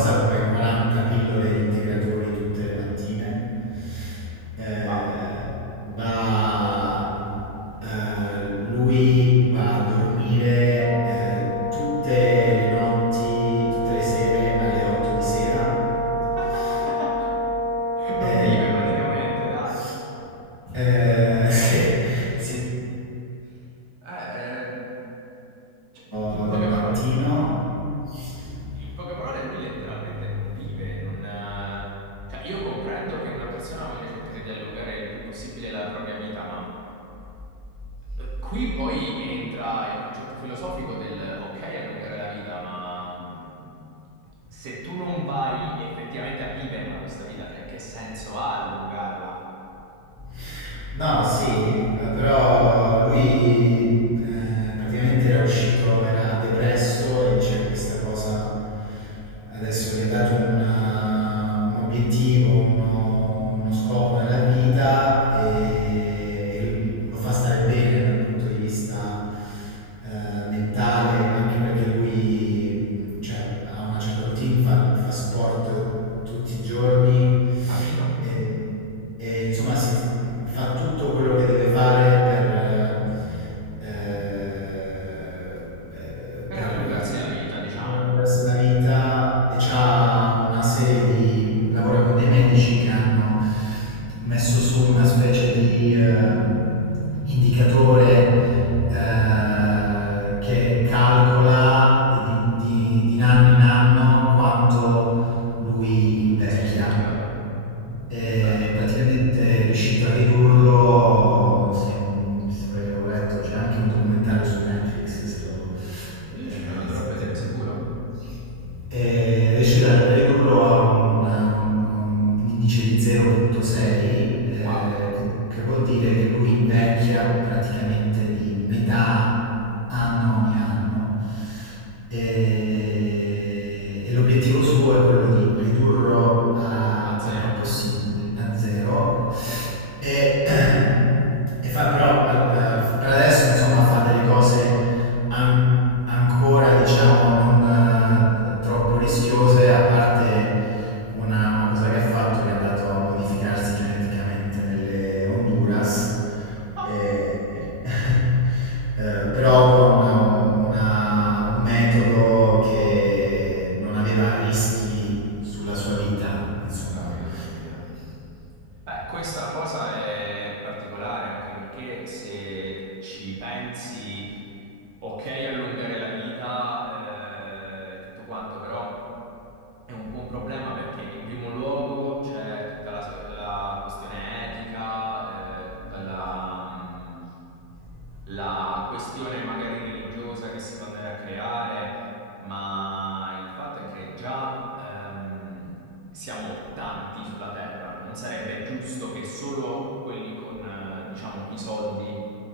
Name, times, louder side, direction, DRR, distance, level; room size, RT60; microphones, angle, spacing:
voice 1, 0.0-4.3 4.6-5.4 5.8-7.5 7.8-16.2 18.2-18.9 19.8-19.9 20.7-22.7 26.1-29.0 30.2-30.3 50.2-59.2 59.5-77.9 78.2-78.9 79.2-87.1 87.8-107.1 107.7-116.8 117.5-117.8 118.2-129.5 129.9-131.8 132.1-141.1 141.6-156.6 156.8-167.4 167.8-167.9, left 1 dB, 20° left, -14 dB, 0.6 m, -20 dB
Brass instrument, 10.7-19.6, equal, 55° left, 1.2 m, -26 dB
voice 2, 16.4-17.3 18.0-19.9 24.0-24.8 25.9-27.1 28.4-28.5 28.7-31.9 32.3-36.7 38.2-43.7 44.5-49.4 77.7-78.1 86.5-88.0 106.6-107.3 108.4-108.7 116.3-117.9 124.5-125.0 137.0-137.6 156.8-157.0 166.9-167.9 168.9-174.4 175.0-178.9 179.9-187.2 188.3-192.0 192.4-195.8 196.1-202.2, right 1 dB, 75° right, -5 dB, 1.1 m, -32 dB
3.9 x 2.4 x 2.8 m, 2.7 s
omnidirectional pair, 1.6 m